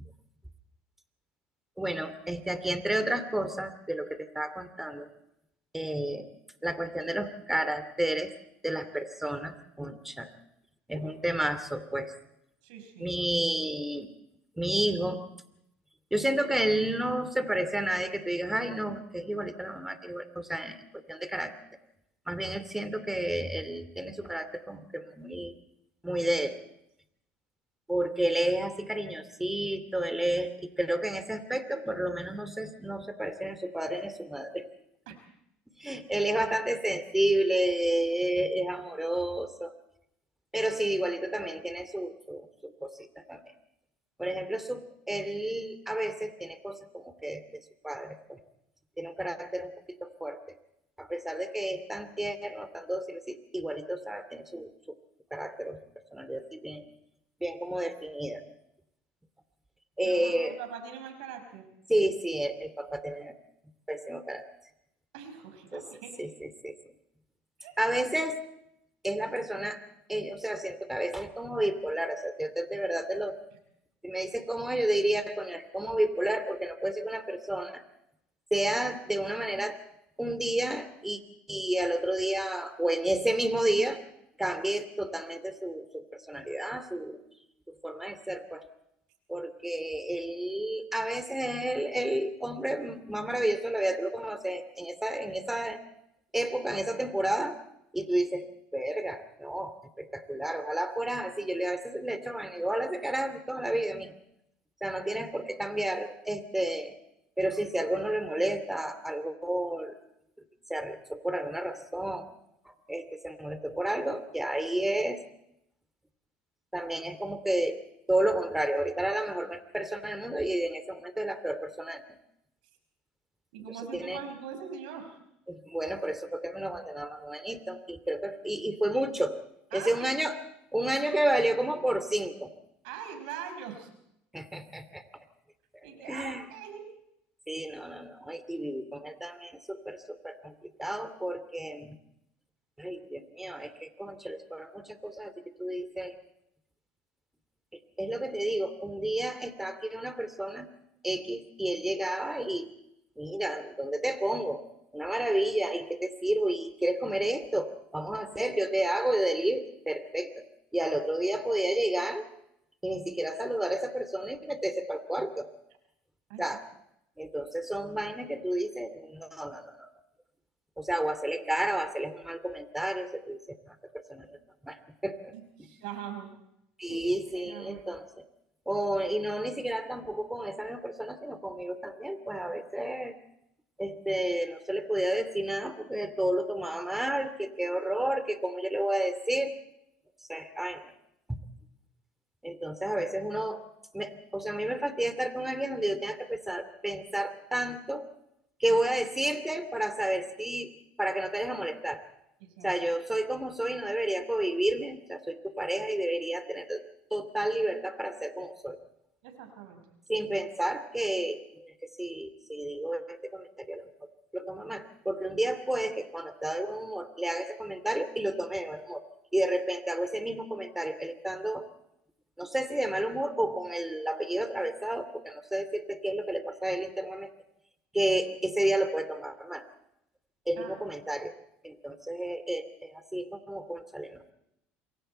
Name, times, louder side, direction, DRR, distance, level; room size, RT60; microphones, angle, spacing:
voice 1, 1.8-5.1 5.7-6.4 6.6-8.3 8.6-10.3 10.9-12.1 13.0-14.1 14.6-15.2 16.1-20.8 21.1-21.6 22.3-25.5 26.0-26.6 27.9-34.7 35.8-39.7 40.5-43.4 44.2-48.4 49.0-50.4 51.0-55.0 55.3-55.8 56.1-56.8 57.4-58.4 60.0-60.6 61.9-63.4 63.9-64.5 65.7-65.8 66.2-66.8 67.8-68.4 69.0-69.8 70.1-73.4 74.0-77.8 78.5-79.8 80.2-81.2 81.5-84.0 84.4-87.2 87.7-88.6 89.3-95.8 96.3-97.6 97.9-104.1 104.8-106.9 107.4-110.0 110.7-112.3 112.6-115.2 116.7-117.8 118.1-122.0 123.7-124.2 125.5-129.4 129.7-130.4 130.7-132.5 134.3-135.2 136.1-136.4 137.5-142.0 142.8-146.2 148.0-150.7 151.0-152.7 153.2-154.7 154.9-160.5 160.7-162.3 162.8-165.5 166.4-166.7 167.2-169.9 170.8-174.4 174.6-175.3 175.6-175.7 176.8-178.3 178.7-183.2 183.8-189.5 190.3-190.9 191.3-191.4 192.4-193.7 193.9-198.1 198.6-200.7 201.0-202.0 202.6-206.8 207.1-208.8 210.1-211.7 212.0-219.0 219.3-221.7 222.4-227.3 227.9-229.7 230.5-231.3 231.6-234.2, right 1 dB, 5° right, 10 dB, 2.7 m, -31 dB
voice 2, 12.6-13.1 35.1-35.2 60.1-61.7 65.1-66.1 67.6-67.7 123.5-125.2 129.7-130.0 132.8-133.9 135.8-136.9 166.3-166.4 175.3-176.3 176.9-177.9 198.7-198.8 202.4-202.7 209.2-209.8 230.6-230.8, right 8 dB, 90° right, 6 dB, 5.3 m, -42 dB
28.0 x 23.5 x 4.5 m, 0.79 s
supercardioid pair, 105°, 5 cm